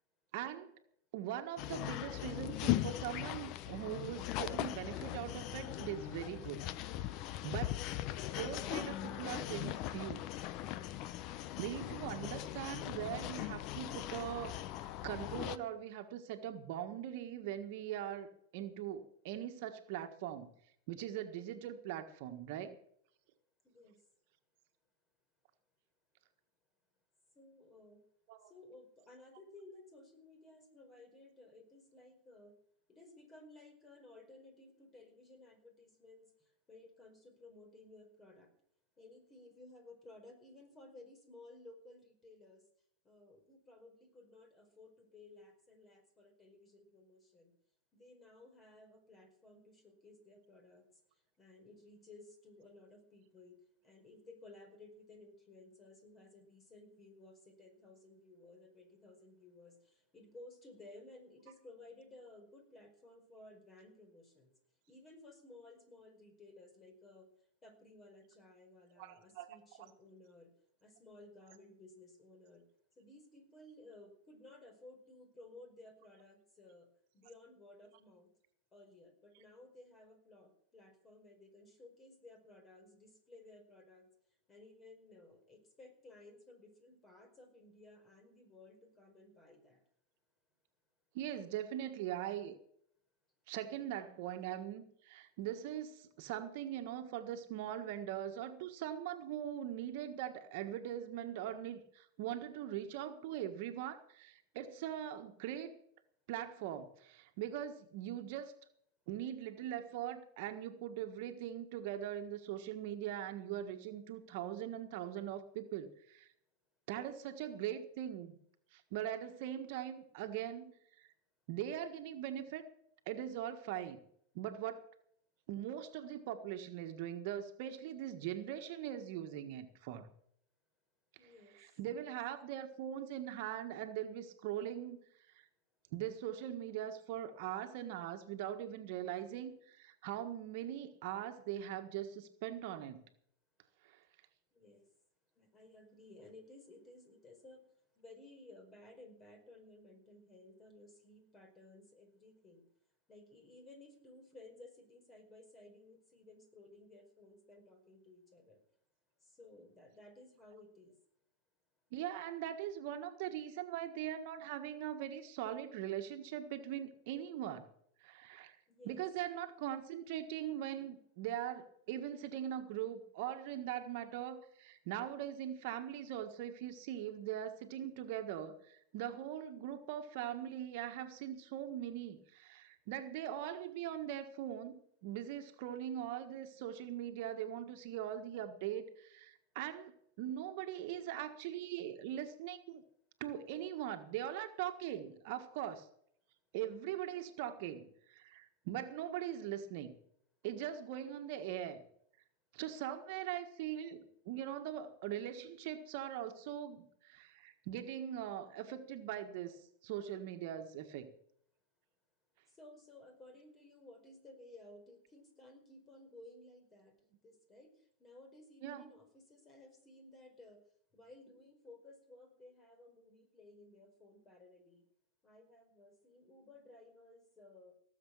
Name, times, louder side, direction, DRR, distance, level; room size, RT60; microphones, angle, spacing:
voice 1, 0.3-0.7 1.1-6.6 7.4-7.8 8.3-10.2 11.4-20.5 20.9-22.8 28.3-28.5 69.0-69.5 91.1-92.6 93.5-105.8 106.3-108.5 109.1-116.3 116.9-118.4 118.7-120.7 121.0-121.1 121.5-122.7 123.1-124.0 124.3-124.8 125.5-130.1 131.2-131.3 131.6-135.0 135.3-135.5 135.9-143.0 143.8-144.0 161.9-167.7 168.0-168.6 168.8-189.9 190.2-192.8 193.2-195.9 196.5-199.9 200.4-201.8 202.5-211.1 218.6-218.8, right 11 dB, 60° right, 7 dB, 1.5 m, -41 dB
sound 1, 1.6-15.6, left 14 dB, 50° left, 0.8 m, -39 dB
voice 2, 23.6-24.0 27.3-28.0 28.4-32.5 32.9-36.3 36.7-38.5 39.0-42.7 43.0-47.5 47.9-50.9 51.4-53.6 53.8-64.5 64.9-67.3 67.6-70.5 70.8-72.6 73.0-76.9 77.1-78.3 78.7-84.1 84.5-89.8 131.2-131.6 131.9-132.1 144.5-144.8 145.4-147.7 148.0-152.6 153.1-158.6 159.2-160.9 168.7-169.0 203.8-204.1 212.5-217.7 218.0-220.6 220.9-224.8 225.2-227.8, left 2 dB, 25° left, 6 dB, 4.8 m, -58 dB
18.0 x 7.3 x 7.3 m, 0.68 s
hypercardioid pair, 105°, 0 cm